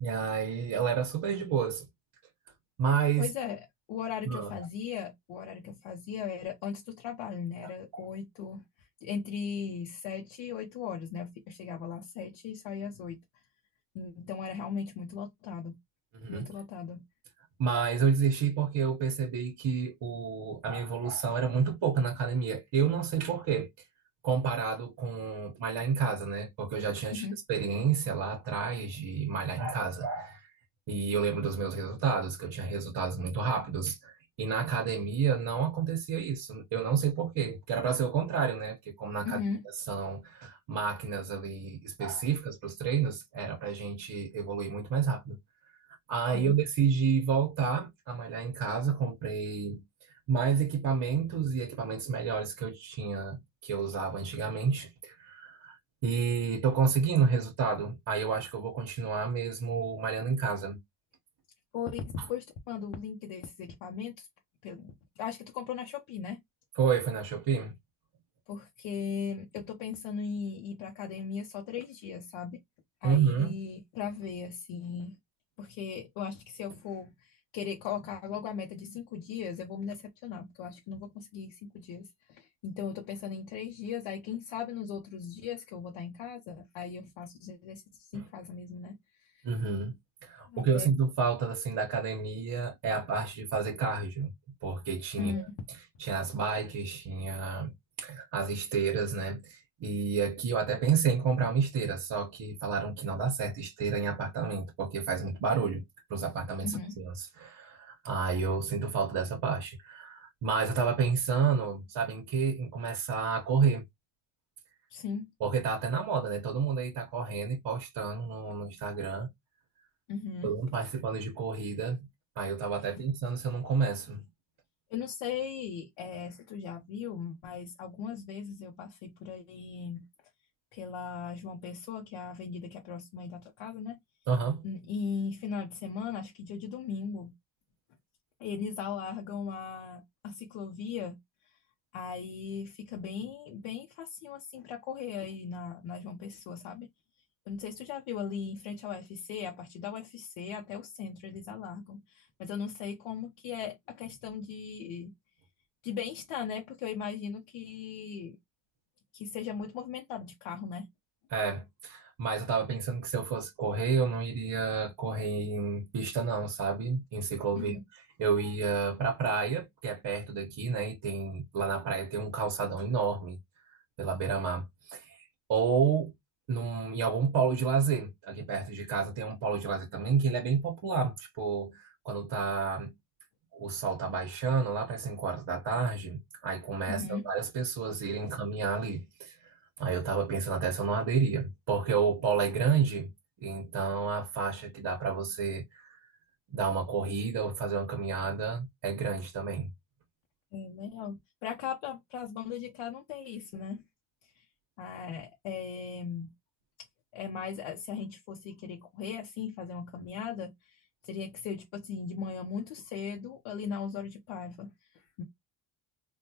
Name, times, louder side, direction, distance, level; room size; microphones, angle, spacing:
voice 1, 0.0-1.8 2.8-3.3 4.3-4.5 7.9-8.1 16.1-16.4 17.6-23.7 24.2-30.5 30.9-39.5 39.9-45.4 46.1-49.8 50.3-55.8 56.0-60.8 66.8-67.7 73.0-73.6 89.4-89.9 90.2-94.3 94.6-95.3 96.0-97.7 98.0-105.8 106.1-113.8 115.4-119.3 120.4-122.0 122.4-124.2 134.3-134.6 161.3-167.8 168.2-173.4 174.0-176.1 176.5-182.9 183.5-193.1 193.4-196.0 196.5-199.7, right 6 dB, 55° right, 1.0 m, -30 dB
voice 2, 3.2-3.6 3.9-8.6 9.0-13.2 13.9-15.8 16.3-17.0 27.1-27.4 39.3-40.0 46.3-46.5 61.7-64.3 64.6-66.4 68.5-72.6 73.0-75.2 75.6-88.9 89.2-89.5 90.5-90.9 95.2-95.5 106.6-107.0 114.9-115.3 120.1-120.5 124.9-130.0 130.7-134.0 134.6-137.3 138.4-141.2 141.9-146.9 147.5-155.1 155.8-158.4 159.1-160.9 167.6-167.8 186.9-187.3 200.5-203.8 204.3-204.4 204.8-206.3 207.1-215.2, left 7 dB, 85° left, 0.8 m, -38 dB
3.5 x 2.3 x 2.7 m
cardioid pair, 100°, 48 cm